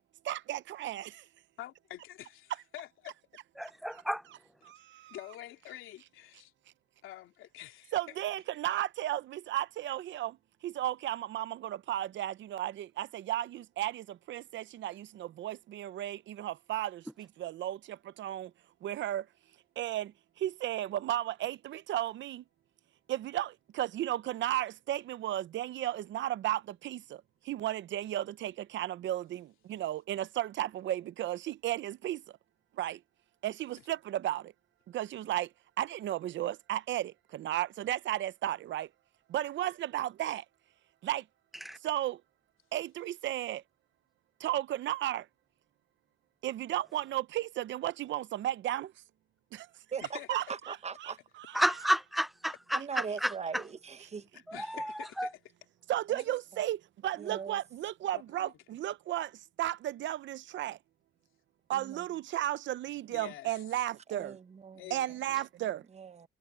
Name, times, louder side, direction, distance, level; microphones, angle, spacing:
voice 1, 0.2-1.2 3.9-4.0 4.6-5.1 7.9-10.4 10.6-18.5 18.8-19.3 19.8-22.4 23.1-32.2 32.8-33.0 33.4-34.5 34.9-35.5 35.8-38.9 39.3-40.4 41.0-41.3 41.8-42.2 42.7-43.6 44.4-45.3 46.4-48.9 49.5-49.7 50.3-50.8 51.0-51.1 51.5-51.7 55.9-60.8 61.7-64.4 64.9-65.8, right 13 dB, 70° right, 0.7 m, -34 dB
voice 2, 1.6-3.1 5.1-6.5 7.0-8.2 50.0-50.3 54.1-54.2 54.5-55.4 58.1-58.5 63.1-63.8 64.7-65.4, left 14 dB, 85° left, 3.0 m, -47 dB
voice 3, 3.6-4.2 41.6-41.8 51.5-53.3 54.5-55.3, equal, ahead, 0.4 m, -31 dB
voice 4, 49.9-51.2 52.7-54.6 56.1-56.4 57.2-57.6 61.7-62.1 64.1-64.8 65.9-66.3, right 6 dB, 35° right, 0.9 m, -40 dB
cardioid pair, 90°, 20 cm